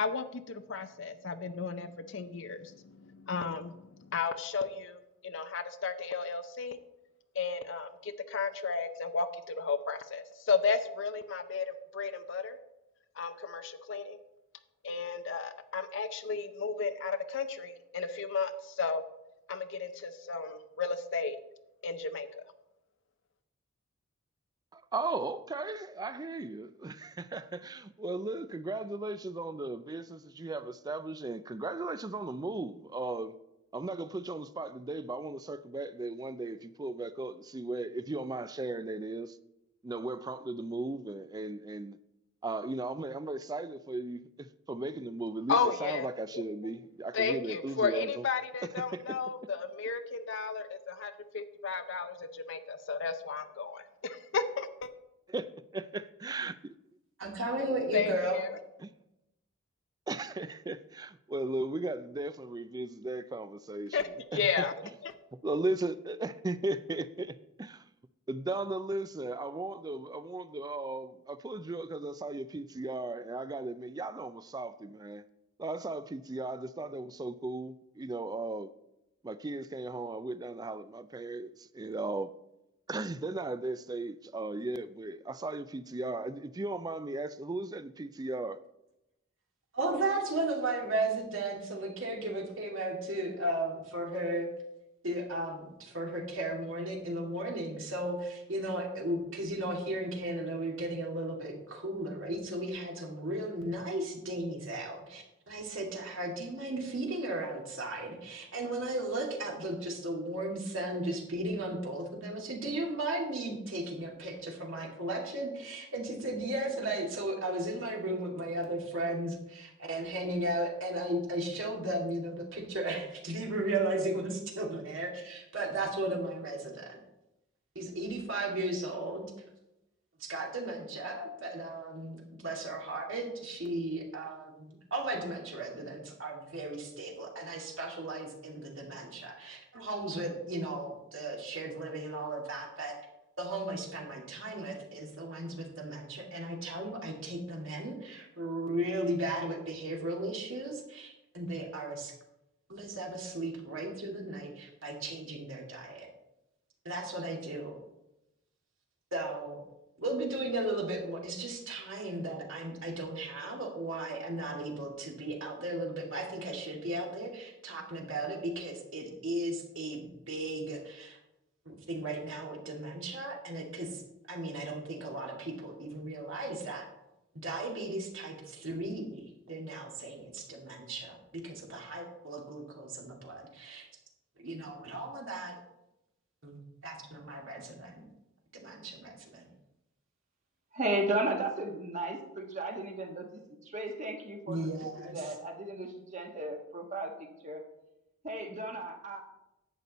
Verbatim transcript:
I walk you through the process. I've been doing that for ten years. Um, I'll show you, you know, how to start the L L C and um, get the contracts and walk you through the whole process. So that's really my bed of bread and butter, um, commercial cleaning. And uh, I'm actually moving out of the country in a few months. So I'm gonna get into some real estate in Jamaica. Oh, okay. I hear you. Well, look, congratulations on the business that you have established, and congratulations on the move. Uh, I'm not gonna put you on the spot today, but I want to circle back that one day if you pull back up to see where, if you don't mind sharing, that is, you know, where prompted the move, and and, and uh, you know, I'm I'm excited for you for making the move. At least oh, it sounds yeah. like I should be. I can Thank you. For anybody that don't know, the American dollar is one hundred fifty-five dollars in Jamaica, so that's why I'm going. I'm coming with you, Thank girl. You. Well, look, we got to definitely revisit that conversation. Yeah. So listen, Donna, listen. I want to, I want to. Uh, I pulled you up because I saw your P T R, and I got to admit, y'all know I'm a softie, man. So I saw a P T R. I just thought that was so cool. You know, uh, my kids came home. I went down to holler at my parents, and uh, they're not at that stage uh, yet. But I saw your P T R. If you don't mind me asking, who is that in the P T R? Oh, that's one of my residents. So the caregiver came out to um, for her to, um, for her care morning in the morning. So you know, because you know here in Canada we're getting a little bit cooler, right? So we had some real nice days out. And I said to her, "Do you mind feeding her outside?" And when I look at the just the warm sun just beating on both of them, I said, "Do you mind me taking a picture from my collection?" And she said, "Yes." And I so I was in my room with my other friends and hanging out, and I, I showed them, you know, the picture. I didn't even realize it was still there. But that's one of my residents. She's eighty-five years old. She's got dementia, but um, bless her heart, she. Um, All my dementia residents are very stable, and I specialize in the dementia. Homes with, you know, the shared living and all of that, but the home I spend my time with is the ones with dementia. And I tell you, I take them in really bad with behavioral issues, and they are as calm as ever, sleep right through the night by changing their diet. And that's what I do. So we'll be doing a little bit more. It's just time that I'm, I don't have, why I'm not able to be out there a little bit. But I think I should be out there talking about it because it is a big thing right now with dementia. And it, because, I mean, I don't think a lot of people even realize that. Diabetes type three, they're now saying it's dementia because of the high blood glucose in the blood. You know, with all of that, that's one of my resident, dementia resident. Hey, Donna, that's a nice picture. I didn't even notice it. Trey, thank you for noticing that. Yes. I didn't know she changed her profile picture. Hey, Donna, I,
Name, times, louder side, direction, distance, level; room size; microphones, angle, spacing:
voice 1, 0.0-6.8 7.4-12.6 13.2-14.2 14.8-19.0 19.5-21.4 21.8-22.4 45.5-46.1 46.3-46.4 47.1-54.9 57.9-58.6 63.9-64.7 65.0-65.1, left 5 dB, 60° left, 0.6 m, -33 dB
voice 2, 24.7-33.4 33.7-39.4 39.8-42.0 42.4-48.2 48.8-49.0 55.3-56.7 58.8-58.9 60.1-64.0 64.3-64.7 65.4-67.8 68.3-75.2 75.6-78.7 79.2-82.3 82.9-88.6, right 2 dB, 20° right, 0.4 m, -37 dB
voice 3, 57.2-58.4 89.7-94.5 95.0-127.0 127.7-129.3 130.2-142.9 143.4-152.1 152.7-156.1 156.8-157.7 159.1-159.6 160.0-171.2 171.7-174.0 174.3-176.9 177.4-181.2 181.4-183.9 184.4-185.5 186.4-188.1 188.5-189.5 194.5-195.3, right 1 dB, 70° right, 2.3 m, -36 dB
voice 4, 190.7-194.7 195.0-197.6 198.2-199.2, right 1 dB, 35° right, 1.4 m, -35 dB
11.0 x 8.3 x 4.1 m
head